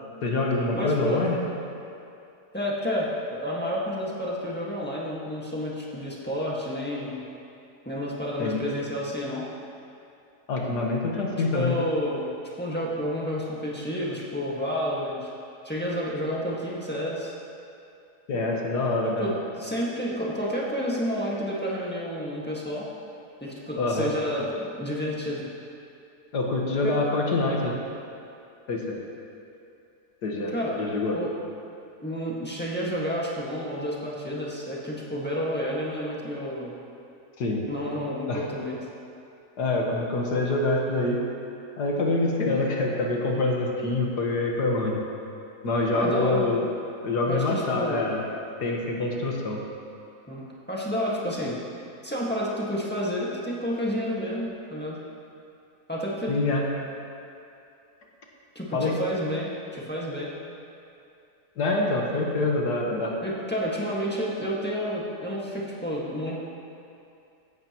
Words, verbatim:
Você joga alguma coisa online? É, cara, a maior parte das paradas que eu jogo é online, eu não sou muito tipo de esporte, nem, nem umas paradas mais presencial assim, não. Ah, ultimamente eu tô assim tipo, também. Tipo, um jogo, alguns jogos competitivos, tipo Valorant. Cheguei a jogar um pouquinho de C S. C S, da hora, né? Sempre, qualquer coisa assim online que dê pra reunir um pessoal e que tipo, uhum. seja divertido. Eu curto jogar cara, Fortnite, né? Não sei se você já, cara, já jogou. Eu, cheguei a jogar, acho que uma ou duas partidas. É que tipo, o Battle Royale não é muito meu. Sim. Não, não, não curto muito. É, eu quando comecei a jogar isso daí, aí acabei viciando, acabei comprando no Steam, foi, foi longe. Mas eu jogo. Ah, eu jogo mesmo tipo, é, sem, sem construção. Hum. Eu acho da hora, tipo assim, se é uma parada que tu curte fazer, tu tem que colocar dinheiro mesmo, entendeu? Até porque. Sim, é. Tipo, Fala te faz bem, te faz bem. É, então, certeza, dá, dá. Eu, cara, ultimamente eu tenho. Eu não fico, tipo, muito.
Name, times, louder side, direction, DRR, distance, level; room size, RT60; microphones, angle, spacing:
voice 1, 0.2-1.4 8.4-8.6 10.5-11.8 18.3-19.3 23.8-24.1 26.3-27.7 28.7-29.0 30.2-31.2 37.4-37.6 38.3-38.4 39.6-41.2 41.8-45.0 45.6-46.7 47.0-48.3 48.6-49.6 56.3-56.6 58.7-59.0 61.6-63.2, left 2 dB, 85° left, -1 dB, 2.0 m, -25 dB
voice 2, 0.7-1.2 2.5-7.2 7.8-9.5 11.5-12.3 12.6-15.3 15.6-17.3 19.2-19.3 19.6-22.9 23.4-25.4 26.8-26.9 30.5-30.7 31.1-31.3 32.0-36.8 37.7-38.8 45.9-46.4 47.3-48.1 50.3-51.6 52.0-55.0 55.9-56.3 58.5-60.3 63.2-66.4, equal, 5° left, -6 dB, 1.7 m, -30 dB
16.0 x 11.0 x 3.1 m, 2.6 s
omnidirectional pair, 1.7 m